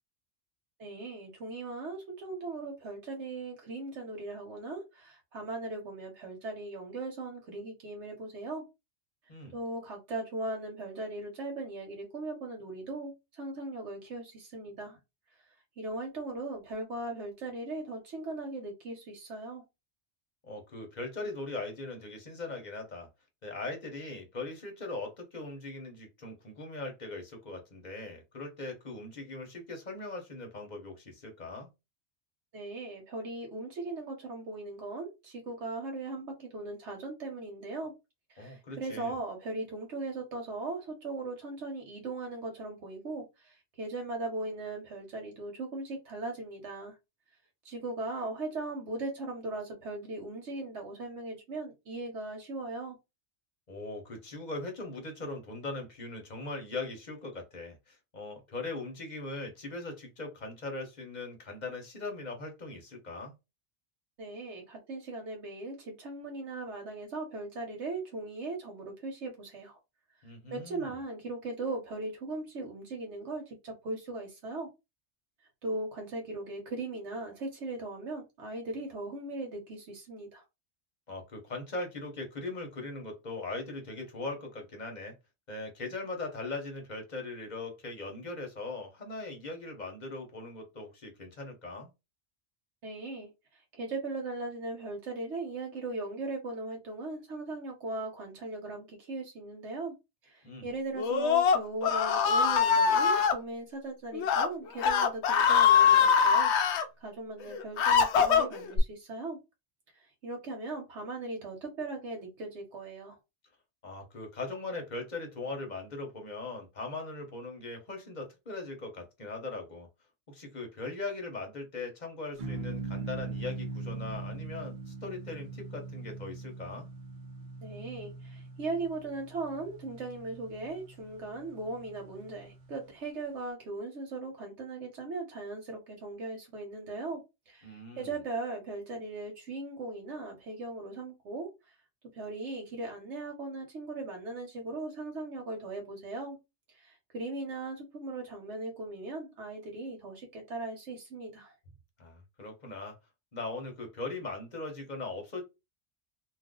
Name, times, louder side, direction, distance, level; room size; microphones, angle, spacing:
voice 1, 0.8-8.6 9.5-15.0 15.3-15.4 15.8-19.6 32.5-37.9 38.3-46.9 47.6-53.0 64.2-69.8 70.5-74.7 75.6-80.4 92.8-100.0 100.2-109.4 109.9-113.2 127.6-141.8 142.1-146.4 146.7-151.5, right 2 dB, 80° right, 1.1 m, -38 dB
voice 2, 20.4-23.1 23.4-31.7 38.4-39.2 53.7-63.3 70.2-70.9 81.1-85.1 85.5-91.9 100.4-100.7 113.8-119.9 120.3-126.9 137.6-138.1 152.0-153.0 153.3-155.4, left 2 dB, 45° left, 1.0 m, -40 dB
Screaming, 101.0-103.3 104.1-104.5 104.8-106.8 107.4-108.8, left 7 dB, 80° left, 0.9 m, -23 dB
sound 1, 122.4-132.9, right 4 dB, 55° right, 0.7 m, -42 dB
2.5 x 2.3 x 3.6 m
omnidirectional pair, 1.2 m